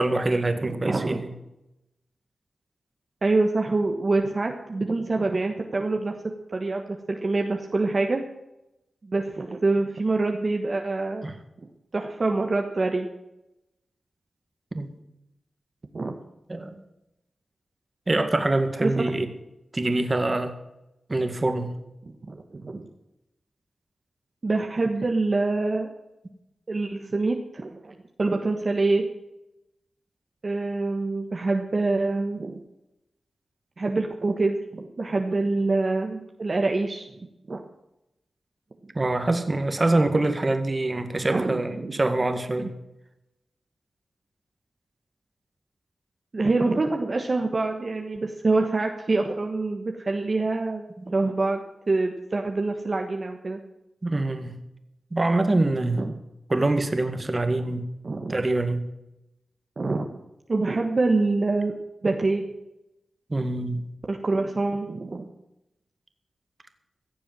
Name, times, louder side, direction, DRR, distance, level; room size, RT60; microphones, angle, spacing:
voice 1, 0.0-1.3 11.2-11.3 14.7-15.0 16.5-16.7 18.1-19.3 19.7-20.5 21.1-21.7 39.0-42.7 51.0-51.1 54.0-54.5 55.1-56.1 56.5-57.9 58.3-58.9 63.3-63.8, right 2 dB, 35° right, 7 dB, 1.8 m, -25 dB
voice 2, 0.6-1.2 3.2-6.2 6.5-8.2 9.0-11.2 11.9-13.1 15.9-16.2 18.8-19.0 22.3-22.9 24.4-25.9 26.7-29.1 30.4-32.6 33.8-37.0 37.5-37.6 41.3-41.9 46.3-53.6 56.0-56.1 58.0-58.4 59.8-60.2 60.5-61.7 62.0-62.4 64.1-65.3, right 3 dB, 50° right, 3 dB, 1.3 m, -25 dB
16.0 x 7.0 x 7.5 m, 0.90 s
cardioid pair, 60°, 0 cm